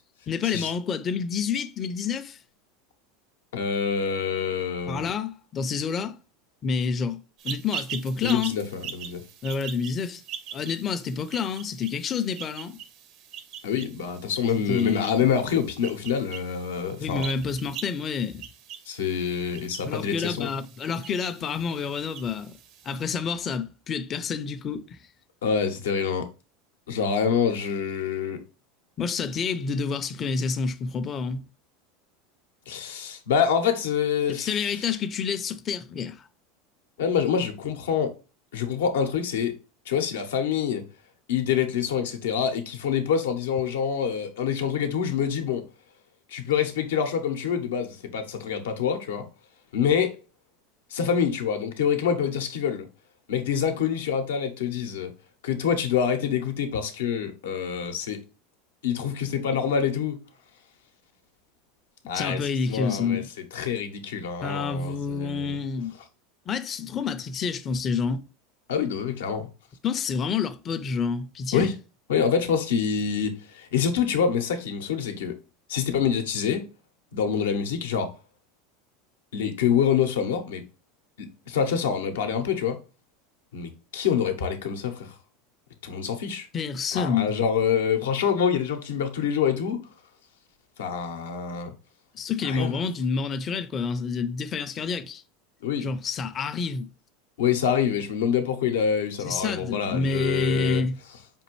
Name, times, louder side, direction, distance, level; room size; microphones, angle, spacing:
voice 1, 0.3-2.4 4.9-6.1 6.6-8.6 9.4-10.2 10.5-12.8 14.7-15.4 17.0-18.4 19.8-22.5 22.8-25.0 29.0-31.4 34.4-36.3 62.1-63.3 64.4-65.9 66.5-68.2 69.8-71.7 86.5-87.3 92.1-95.2 95.8-96.9 99.2-101.0, left 5 dB, 35° left, 0.5 m, -28 dB
voice 2, 3.5-5.1 8.2-9.2 13.6-17.3 18.9-20.5 25.4-26.3 26.9-28.4 32.7-34.7 37.0-38.1 38.5-39.6 39.9-40.8 41.3-45.7 46.3-49.3 49.7-50.2 50.9-52.9 53.3-55.1 55.4-58.2 58.8-60.2 62.1-63.2 63.5-65.5 68.7-69.5 71.5-71.7 72.1-75.3 75.7-76.6 77.1-78.1 79.3-80.6 81.2-82.8 83.5-85.1 85.8-86.5 86.9-89.9 90.8-91.7 92.4-92.7 95.6-95.9 97.4-100.8, left 7 dB, 80° left, 0.8 m, -26 dB
sound 1, 7.4-23.1, right 9 dB, 55° right, 0.6 m, -42 dB
5.2 x 2.6 x 3.0 m
hypercardioid pair, 100°, 0 cm